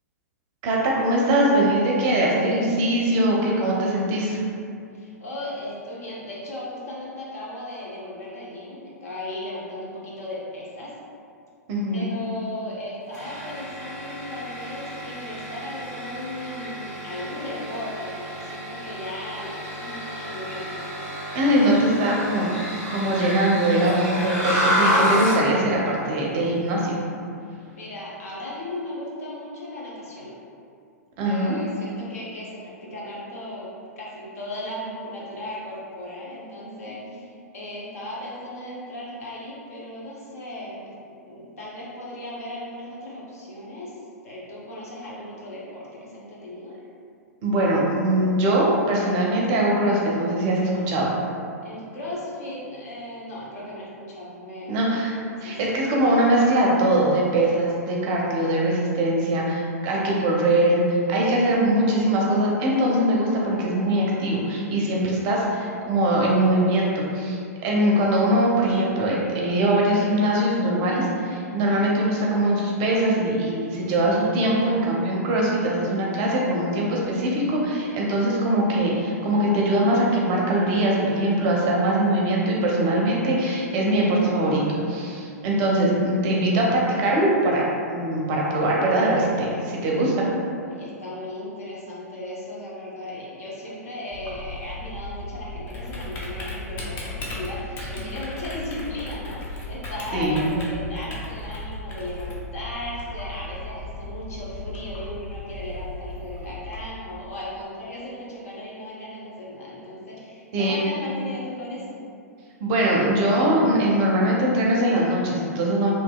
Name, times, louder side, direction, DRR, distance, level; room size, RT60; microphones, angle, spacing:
voice 1, 0.6-4.4 11.7-12.1 21.3-27.0 31.2-31.6 36.9-37.0 47.4-51.1 54.7-84.6 84.9-87.6 87.9-90.3 100.1-100.5 110.5-110.8 112.6-115.9, right 1 dB, 35° right, -3 dB, 0.5 m, -22 dB
voice 2, 4.9-10.9 11.9-20.8 27.7-30.3 31.2-33.7 34.0-40.9 41.3-44.0 44.2-46.8 51.6-54.9 55.3-55.6 90.6-112.0, left 1 dB, 65° left, -5 dB, 0.7 m, -36 dB
sound 1, 13.1-25.5, equal, 85° left, 1.4 m, -29 dB
Typing, 94.1-106.8, left 1 dB, 25° left, 0.5 m, -36 dB
2.7 x 2.6 x 2.2 m, 2.4 s
figure-of-eight pair, 105°, 9 cm